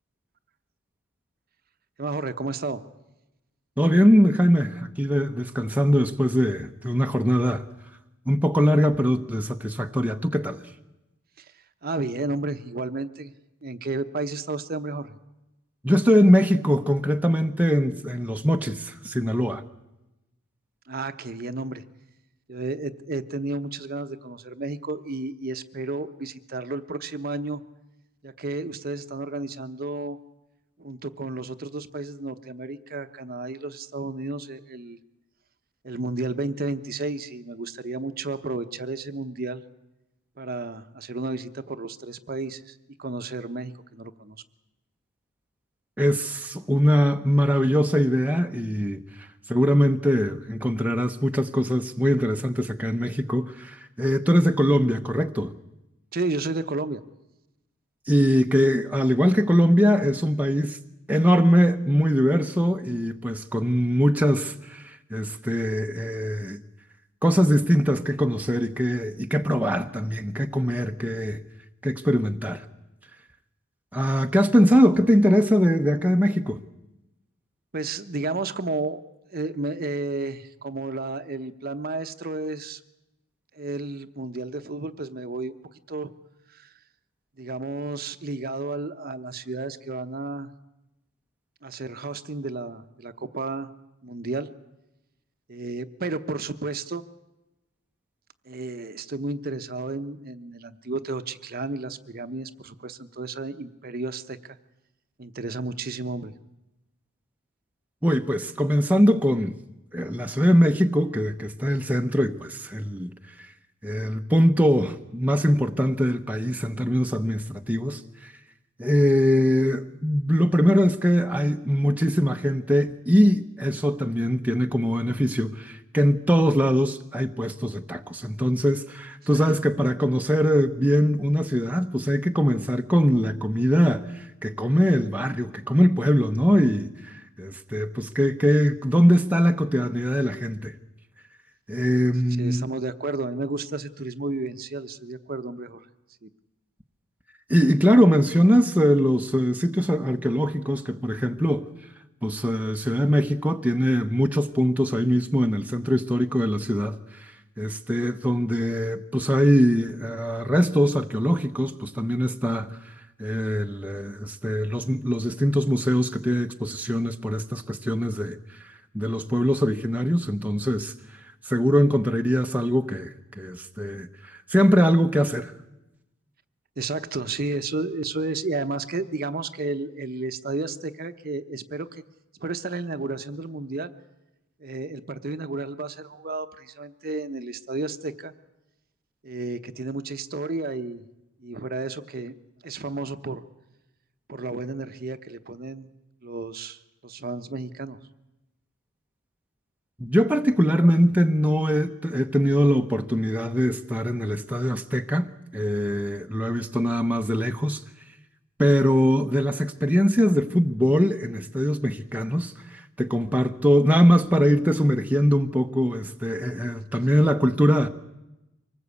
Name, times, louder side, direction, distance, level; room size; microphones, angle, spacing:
voice 1, 2.0-2.8 11.4-11.5 11.8-13.3 13.6-15.2 20.9-21.8 22.5-27.6 28.2-30.2 30.8-35.0 35.8-39.6 40.4-44.4 56.1-57.0 77.7-79.0 79.3-82.8 83.5-85.6 85.9-86.1 86.5-86.7 87.4-90.5 91.6-93.7 94.0-94.5 95.5-97.0 98.5-104.6 105.2-106.3 129.3-129.6 142.4-145.9 146.2-146.3 176.8-182.0 182.4-183.9 184.6-188.3 189.2-191.0 191.4-192.3 192.6-193.4 194.3-195.9 196.2-198.0 217.0-217.1, right 3 dB, 45° right, 0.8 m, -32 dB
voice 2, 3.8-7.6 8.3-10.6 15.8-19.6 46.0-55.5 58.1-60.8 61.1-66.6 67.2-71.4 71.8-72.6 73.9-76.6 108.0-109.6 109.9-113.5 113.8-118.3 118.8-140.8 141.7-142.7 147.5-151.6 152.2-157.3 157.6-162.9 163.2-170.9 171.4-175.5 200.0-207.8 208.6-217.9, equal, 5° right, 0.7 m, -22 dB
24.5 x 19.5 x 8.3 m
head